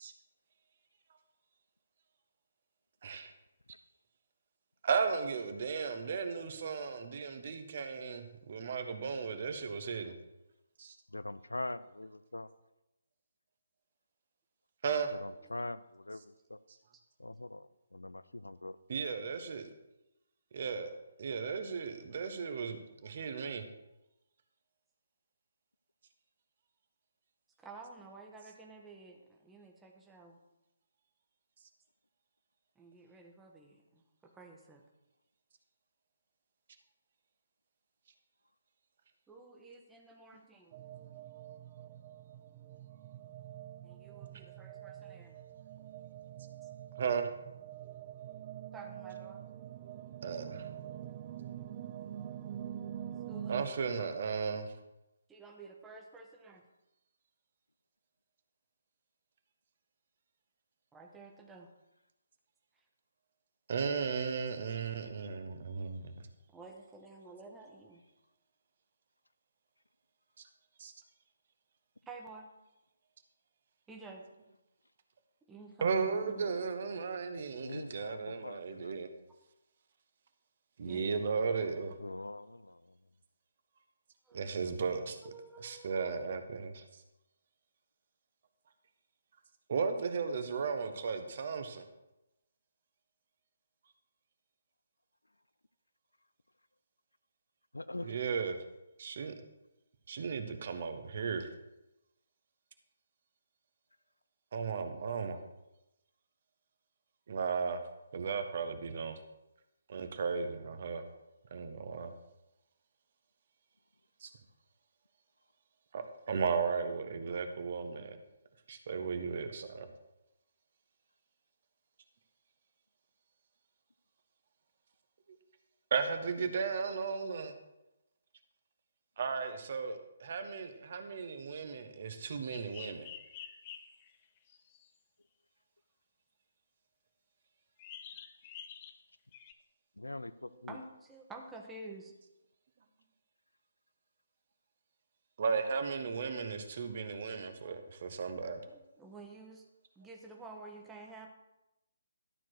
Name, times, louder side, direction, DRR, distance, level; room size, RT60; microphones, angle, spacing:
voice 1, 4.8-10.1 10.8-11.0 14.8-15.1 18.9-19.7 20.5-20.9 21.2-23.6 47.0-47.3 50.2-50.7 53.5-54.7 63.7-66.1 70.8-70.9 75.8-79.1 80.8-81.9 84.3-85.2 85.6-87.0 89.7-91.8 98.0-98.6 99.0-99.3 100.1-101.5 104.5-105.4 107.3-107.8 108.1-109.2 109.9-111.0 111.5-112.1 114.2-114.3 115.9-118.2 118.7-119.9 125.9-127.5 129.2-133.1 145.4-148.6, right 5 dB, 45° right, 8 dB, 1.1 m, -35 dB
voice 2, 11.1-12.5 15.2-16.6 17.2-18.8 77.5-78.9 82.0-82.8 97.7-98.2 140.0-140.8, left 2 dB, 80° left, 15 dB, 0.4 m, -43 dB
voice 3, 27.6-30.4 32.8-33.8 34.3-34.8 39.3-40.8 43.8-45.4 48.7-49.4 53.3-54.0 55.3-56.6 60.9-61.7 66.5-68.0 72.1-72.5 73.9-74.2 75.5-76.5 80.8-81.1 84.2-84.4 85.2-86.4 140.5-142.1 148.7-149.6 149.9-151.3, right 3 dB, 10° right, 1 dB, 1.3 m, -51 dB
sound 1, 40.7-53.6, right 11 dB, 30° right, 0.4 m, -45 dB
sound 2, 132.5-134.9 137.8-139.0 139.3-139.5, left 8 dB, 30° left, 0.7 m, -49 dB
12.5 x 4.5 x 6.3 m, 0.93 s
figure-of-eight pair, 140°, 0 cm